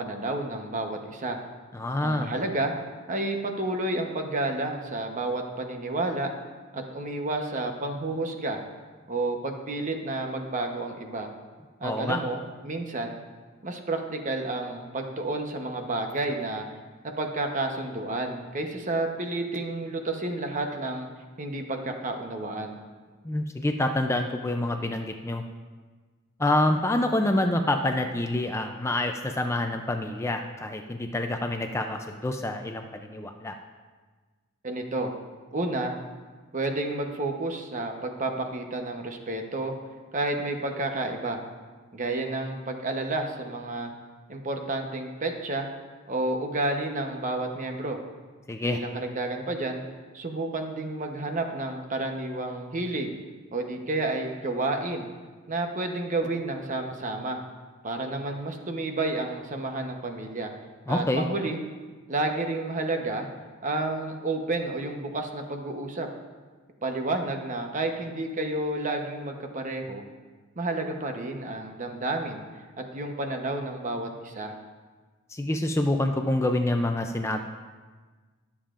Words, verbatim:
pananaw ng bawat isa. Ang Ah, mahalaga ay patuloy ang paggalang sa bawat paniniwala at umiwas sa panghuhusga o pagpilit na magbago ang iba. At oo nga. alam mo, minsan, mas praktikal ang pagtuon sa mga bagay na napagkakasunduan kaysa sa piliting lutasin lahat ng hindi pagkakaunawaan. Hmm, sige, tatandaan ko po yung mga binanggit nyo. Um, paano ko naman mapapanatili ang maayos na samahan ng pamilya kahit hindi talaga kami nagkakasundo sa ilang paniniwala? Ganito, una, pwedeng mag-focus sa pagpapakita ng respeto kahit may pagkakaiba, gaya ng pag-alala sa mga importanteng petsa o ugali ng bawat miyembro. Bilang Sige. karagdagan pa dyan, subukan ding maghanap ng karaniwang hilig o di kaya ay gawain na pwedeng gawin ng sama-sama para naman mas tumibay ang samahan ng pamilya. At Okay. panghuli, lagi ring mahalaga ang open o yung bukas na pag-uusap. Ipaliwanag na kahit hindi kayo laging magkapareho, mahalaga pa rin ang damdamin at yung pananaw ng bawat isa. Sige, susubukan ko pong gawin yung mga sinabi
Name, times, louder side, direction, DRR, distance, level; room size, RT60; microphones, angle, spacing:
voice 1, 0.0-1.4 2.0-2.7 3.1-6.3 6.7-8.6 9.1-11.3 11.8-13.2 13.6-16.6 17.2-21.1 21.4-22.8 34.6-35.1 35.5-35.9 36.5-39.7 40.1-41.4 41.9-43.9 44.3-45.7 46.1-48.0 48.6-49.8 50.1-53.2 53.5-55.1 55.5-57.4 57.8-60.5 60.9-61.6 62.1-63.3 63.6-66.1 66.8-70.0 70.6-72.4 72.9-74.6, right 2 dB, 35° right, 4 dB, 0.9 m, -30 dB
voice 2, 1.7-2.3 11.8-12.2 23.2-25.4 26.4-33.6 48.5-48.8 60.9-61.2 75.3-77.4, left 1 dB, 15° left, 4 dB, 0.4 m, -27 dB
21.5 x 7.2 x 2.5 m, 1.4 s
head